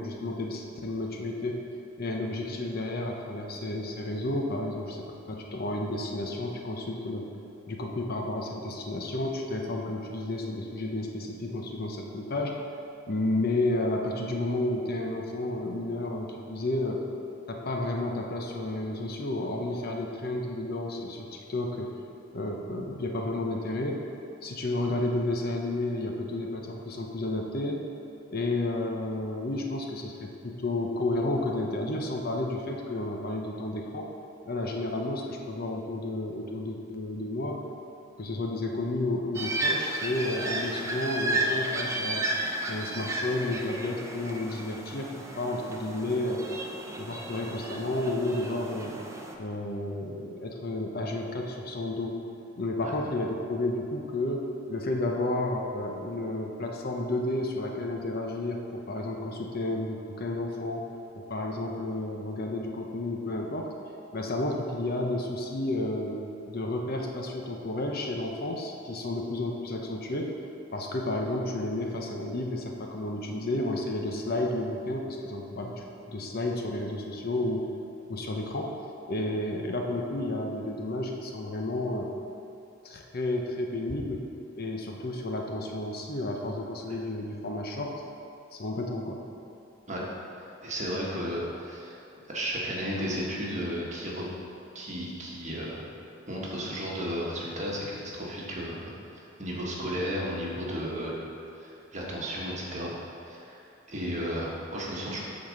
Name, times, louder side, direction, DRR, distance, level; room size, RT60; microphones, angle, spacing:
voice 1, 0.0-1.6 2.0-7.3 7.7-12.6 13.1-17.1 17.5-21.9 22.3-24.1 24.4-27.9 28.3-34.1 34.5-37.6 38.2-42.3 42.7-46.5 47.0-48.9 49.4-52.2 52.6-60.8 61.1-63.7 64.1-66.2 66.5-70.4 70.7-77.7 78.1-78.7 79.1-82.1 82.8-84.2 84.6-88.0 88.5-89.2, left 2 dB, 50° left, 1 dB, 0.8 m, -31 dB
sound 1, 39.3-49.3, right 2 dB, 15° right, 0.6 m, -33 dB
voice 2, 90.6-92.0 92.3-94.2 94.7-95.8 96.3-101.2 101.5-102.9 103.2-103.6 103.9-105.2, equal, 35° right, -5 dB, 1.6 m, -34 dB
9.1 x 4.1 x 6.5 m, 2.7 s
head